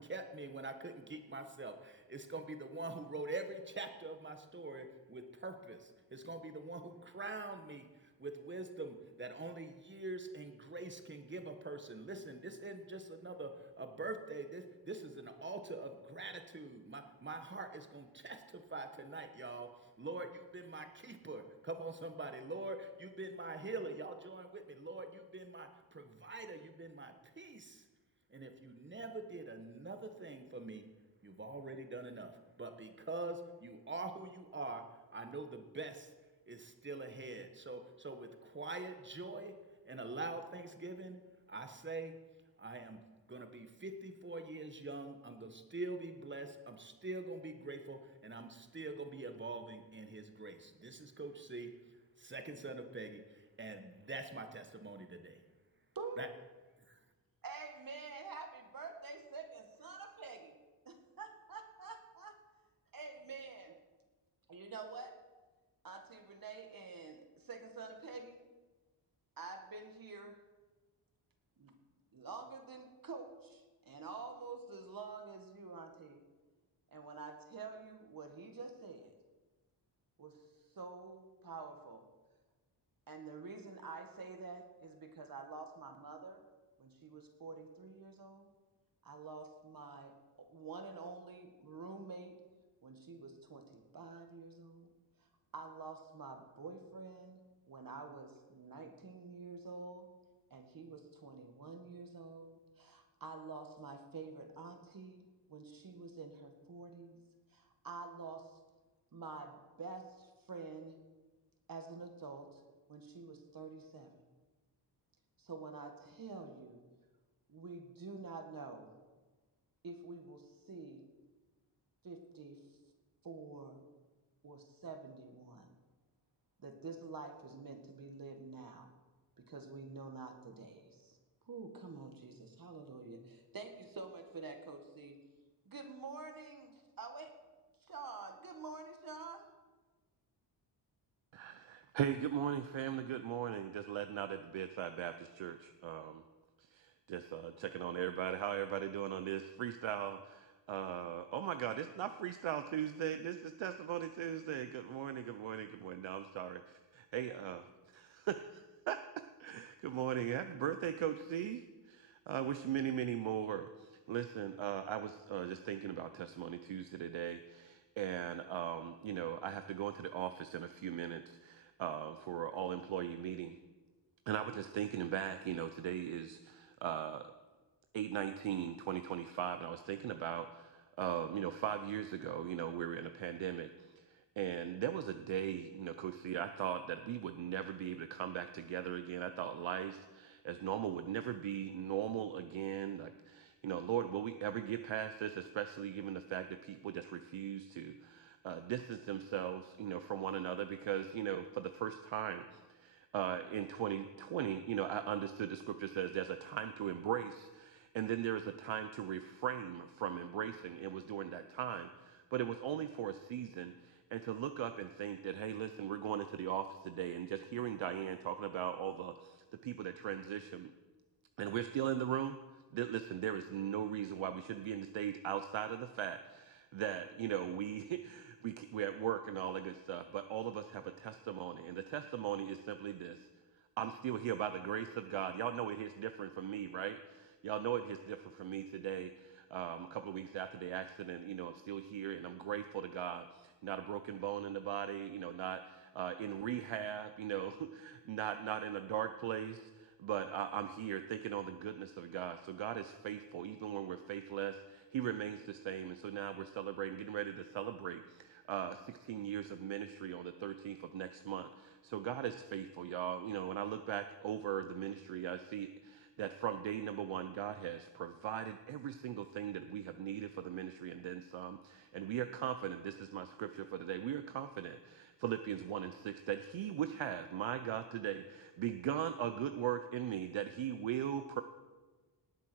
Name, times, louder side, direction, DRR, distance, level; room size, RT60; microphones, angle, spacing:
voice 1, 0.0-27.8 28.3-30.9 31.2-36.1 36.5-39.6 39.8-41.2 41.5-42.2 42.6-43.0 43.3-51.9 52.2-55.4 56.2-56.3 56.9-57.0, right 2 dB, 25° right, 8 dB, 1.5 m, -45 dB
voice 2, 56.0-56.3 57.4-60.5 61.2-62.4 62.9-63.7 64.5-65.3 65.8-68.4 69.4-70.4 71.6-71.7 72.1-76.2 76.9-79.1 80.2-82.1 83.1-86.4 86.8-88.5 89.0-92.4 92.8-94.9 95.5-100.1 100.5-107.2 107.5-108.6 109.1-111.0 111.7-112.6 112.9-114.2 115.4-116.8 117.5-118.9 119.8-121.0 122.0-122.8 123.2-123.8 124.4-125.7 126.6-128.9 129.4-131.2 131.5-135.2 135.7-137.4 137.8-139.5, right 4 dB, 50° right, 6 dB, 2.0 m, -48 dB
voice 3, 141.3-146.2 146.7-156.6 157.1-157.6 157.9-173.6 174.3-177.3 177.9-220.7 221.4-222.4 222.7-233.3 233.8-281.4, right 10 dB, 80° right, 10 dB, 0.7 m, -39 dB
18.5 x 8.3 x 6.3 m, 1.2 s
wide cardioid pair, 110°, 45 cm